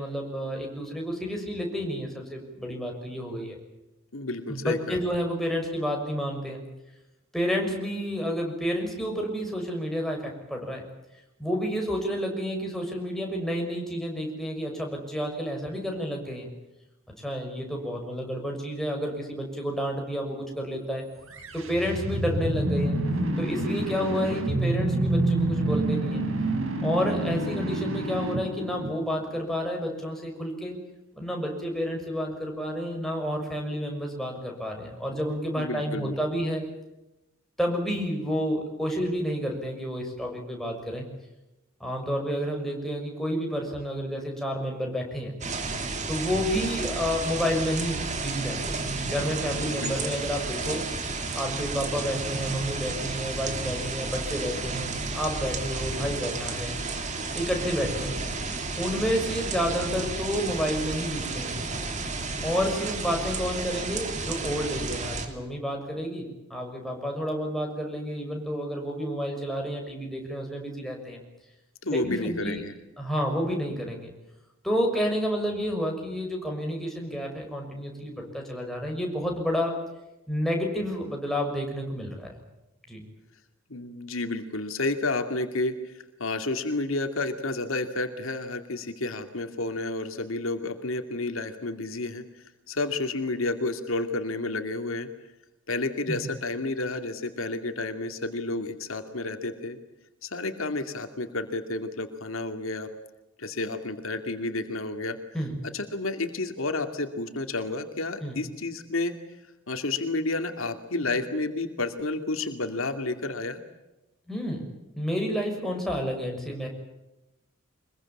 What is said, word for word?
मतलब अ, एक दूसरे को सीरियसली लेते ही नहीं है, सबसे बड़ी बात तो ये हो गई है। बिल्कुल सही बच्चे कहा। जो हैं वो पेरेंट्स की बात नहीं मानते हैं। पेरेंट्स भी अगर पेरेंट्स के ऊपर भी सोशल मीडिया का इफ़ेक्ट पड़ रहा है। वो भी ये सोचने लग गए हैं कि सोशल मीडिया पे नई-नई चीज़ें देखते हैं कि अच्छा बच्चे आजकल ऐसा भी करने लग गए हैं। अच्छा ये तो बहुत मतलब गड़बड़ चीज़ है, अगर किसी बच्चे को डाँट दिया वो कुछ कर लेता है। तो पेरेंट्स भी डरने लग गए हैं। तो इसलिए क्या हुआ है कि पेरेंट्स भी बच्चे को कुछ बोलते नहीं हैं। और ऐसी कंडीशन में क्या हो रहा है कि ना वो बात कर पा रहा है बच्चों से खुल के और ना बच्चे पेरेंट्स से बात कर पा रहे हैं, ना और फैमिली मेंबर्स बात कर पा रहे हैं। और जब उनके पास टाइम बिल्कुल। होता भी है, तब भी वो कोशिश भी नहीं करते हैं कि वो इस टॉपिक पे बात करें। आमतौर पे अगर हम देखते हैं कि कोई भी पर्सन अगर जैसे चार मेंबर बैठे हैं, तो वो भी अ, मोबाइल में ही बिज़ी रहते हैं। घर में फैमिली मेंबर में अगर आप देखो, आपके पापा बैठे हैं, मम्मी बैठी हैं, वाइफ़ बैठी हैं, बच्चे बैठे हैं, आप बैठे हो, भाई बैठा है, इकट्ठे बैठे हैं। उनमें से ज़्यादातर तो मोबाइल में ही बिज़ी हैं। और सिर्फ़ बातें कौन करेंगे? जो ओल्ड एज है। आपकी मम्मी बात करेगी, आपके पापा थोड़ा बहुत बात कर लेंगे, इवन तो अगर वो भी मोबाइल चला रहे हैं या टीवी देख रहे हैं, उसमें बिज़ी रहते हैं। तो वो लेकिन भी नहीं फिर भी करेंगे। हाँ, वो भी नहीं करेंगे। तो कहने का मतलब ये हुआ कि ये जो कम्युनिकेशन गैप है कंटिन्यूअसली बढ़ता चला जा रहा है, ये बहुत बड़ा नेगेटिव बदलाव देखने को मिल रहा है। जी। जी, बिल्कुल, सही कहा आपने कि अ, सोशल मीडिया का इतना ज़्यादा इफ़ेक्ट है, हर किसी के हाथ में फ़ोन है और सभी लोग अपनी-अपनी लाइफ़ में बिज़ी हैं। सब सोशल मीडिया को स्क्रॉल करने में लगे हुए हैं। पहले के हुँ, जैसा टाइम नहीं रहा, जैसे पहले के टाइम में सभी लोग एक साथ में रहते थे, सारे काम एक साथ में करते थे, मतलब खाना हो गया, जैसे आपने बताया टीवी देखना हो गया। हुँ, अच्छा, तो मैं एक चीज़ और आपसे पूछना चाहूँगा, क्या हुँ। इस चीज़ में अ, सोशल मीडिया ने आपकी लाइफ़ में भी पर्सनल कुछ बदलाव लेकर आया? हुँ, मेरी लाइफ़ कौन-सा अलग है इनसे मैं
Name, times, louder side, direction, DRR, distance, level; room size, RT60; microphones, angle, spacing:
voice 1, 0.0-3.6 4.5-6.6 7.3-10.8 11.4-16.5 17.2-21.0 21.5-23.0 23.4-26.2 26.8-30.8 31.2-36.6 37.6-41.0 41.8-45.3 46.1-48.8 49.0-50.8 51.3-56.7 57.3-58.2 58.8-61.7 62.4-71.2 71.9-72.6 73.0-74.1 74.6-79.7 80.3-82.3 82.9-83.0 96.1-96.3 105.3-105.6 108.2-108.4 114.3-114.6 115.0-116.7, equal, ahead, 0 dB, 6.3 m, -30 dB
voice 2, 4.1-5.0 35.6-36.2 49.6-50.2 71.8-72.7 83.7-92.2 92.7-95.1 95.7-99.8 100.2-102.9 103.4-105.2 105.7-109.1 109.7-113.6, left 2 dB, 75° left, 7 dB, 2.4 m, -31 dB
sound 1, 21.2-29.4, right 2 dB, 75° right, 4.4 m, -28 dB
sound 2, 45.4-65.3, right 3 dB, 35° right, 3.0 m, -32 dB
25.0 x 22.0 x 8.8 m, 0.96 s
head